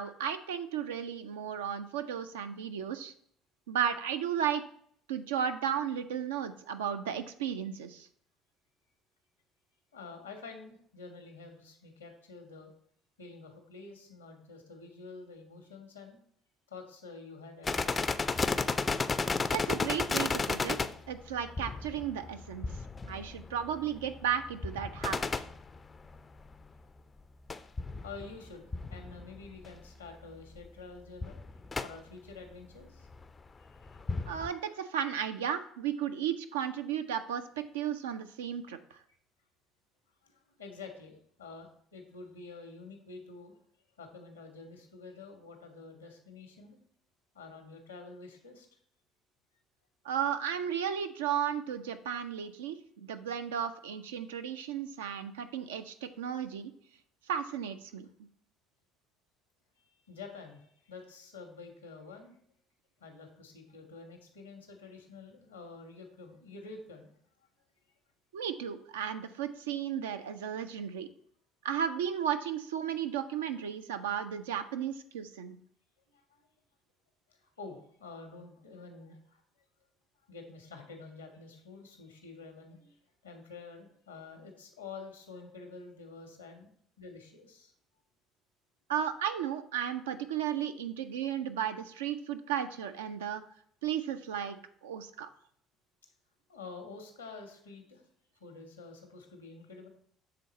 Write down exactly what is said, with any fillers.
I tend to rely more on photos and videos, but I do like to jot down little notes about the experiences. Uh, I find journaling helps me capture the feeling of a place, not just the visual, the emotions and thoughts uh, you had at the time. That's a great way to put it. It's like capturing the essence. I should probably get back into that habit. Uh, you should, and uh, maybe we can start a shared travel journal for our future adventures. Uh, that's a fun idea. We could each contribute our perspectives on the same trip. Exactly. Uh, it would be a unique way to document our journeys together. What are the destinations are on your travel wish list? Uh, I'm really drawn to Japan lately. The blend of ancient traditions and cutting edge technology fascinates me. Japan. That's a big uh, one. I'd love to see Kyoto and experience a traditional uh, ryokyo- ryokyon. Me too, and the food scene there is a legendary. I have been watching so many documentaries about the Japanese cuisine. Oh, uh, don't even get me started on Japanese food, sushi, ramen, tempura. Uh, it's all so incredible, diverse, and delicious. Uh, I know I am particularly intrigued by the street food culture and the places like Osaka. Uh, Osaka street food is uh, supposed to be incredible.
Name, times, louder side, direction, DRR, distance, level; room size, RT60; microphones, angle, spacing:
voice 1, 0.0-3.1 3.7-4.6 5.1-8.1 19.5-20.8 21.1-22.7 23.1-25.3 34.3-39.0 50.0-56.7 57.3-58.1 68.3-71.1 71.6-75.6 88.9-93.4 93.8-95.3, right 9 dB, 75° right, 8 dB, 0.4 m, -34 dB
voice 2, 9.9-12.7 13.2-16.2 16.7-18.1 28.0-31.4 31.8-33.1 33.6-34.3 40.2-43.5 44.0-46.8 47.3-48.7 59.8-62.4 63.0-67.1 76.1-76.4 77.4-79.4 80.3-86.7 87.0-87.7 96.5-98.1 98.4-99.9, left 4 dB, 90° left, 4 dB, 0.9 m, -48 dB
sound 1, 17.6-26.5 27.5-29.9 30.1-30.2 30.5-30.8 31.2-31.9 33.0-33.2 33.9-34.5, left 4 dB, 25° left, 0.4 m, -34 dB
6.8 x 3.8 x 4.1 m, 0.63 s
figure-of-eight pair, 55°, 0 cm